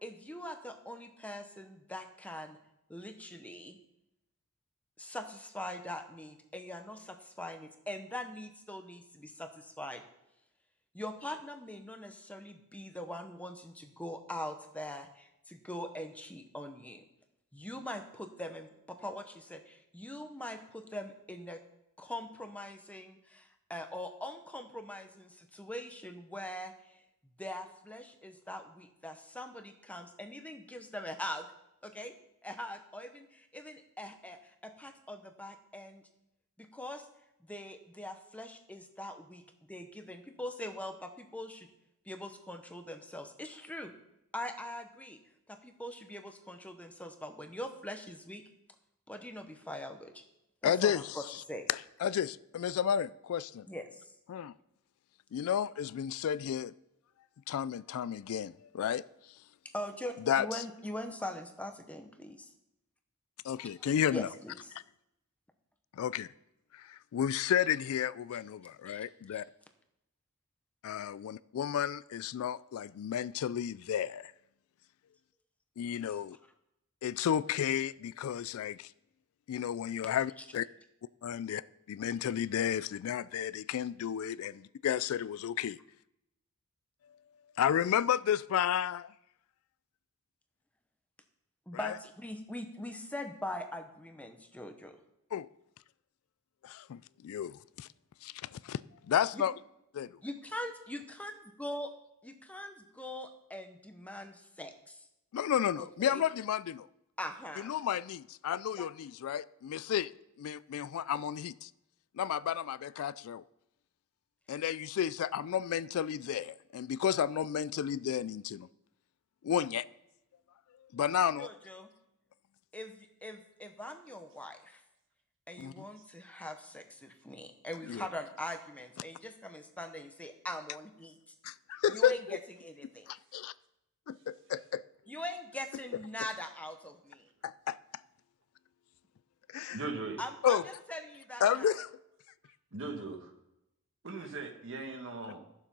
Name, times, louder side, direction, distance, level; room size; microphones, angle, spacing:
voice 1, 0.0-2.6 2.9-3.8 5.0-10.0 10.9-17.0 17.5-21.6 22.0-27.0 27.4-31.5 31.8-32.1 32.4-36.0 36.6-37.0 37.4-39.4 39.7-41.7 42.0-43.9 44.3-45.2 45.5-48.4 49.1-50.2 50.6-51.7 53.7-54.1 59.7-62.5 63.6-63.7 64.1-64.7 68.9-69.4 76.1-76.2 80.0-80.4 91.7-95.0 99.3-99.4 100.2-101.9 102.2-105.1 105.8-106.2 107.2-107.7 108.8-108.9 121.4-121.9 122.7-124.8 125.5-131.1 131.9-133.1 135.1-137.3 140.2-141.7, left 1 dB, 5° left, 0.8 m, -42 dB
voice 2, 50.6-51.0 51.7-53.7 54.3-54.5 55.3-56.7 57.5-59.0 60.2-60.6 63.4-64.3 65.9-66.3 66.7-69.5 70.8-74.3 75.8-76.4 77.0-78.9 79.5-80.7 81.2-81.6 81.9-85.8 87.6-89.1 91.8-91.9 95.3-95.5 96.6-97.9 98.2-98.8 99.1-99.5 99.9-100.1 105.3-106.9 107.6-110.1 110.4-111.7 112.1-113.4 114.5-118.7 119.4-119.8 120.9-121.5 125.6-125.8 127.8-128.1 131.4-132.4 133.1-133.5 134.1-134.8 137.4-137.8 139.5-139.8 140.4-140.6 141.4-141.9, left 9 dB, 65° left, 0.3 m, -32 dB
voice 3, 139.7-140.2 142.7-143.3 144.0-145.4, right 3 dB, 60° right, 1.4 m, -39 dB
12.5 x 7.3 x 5.4 m
head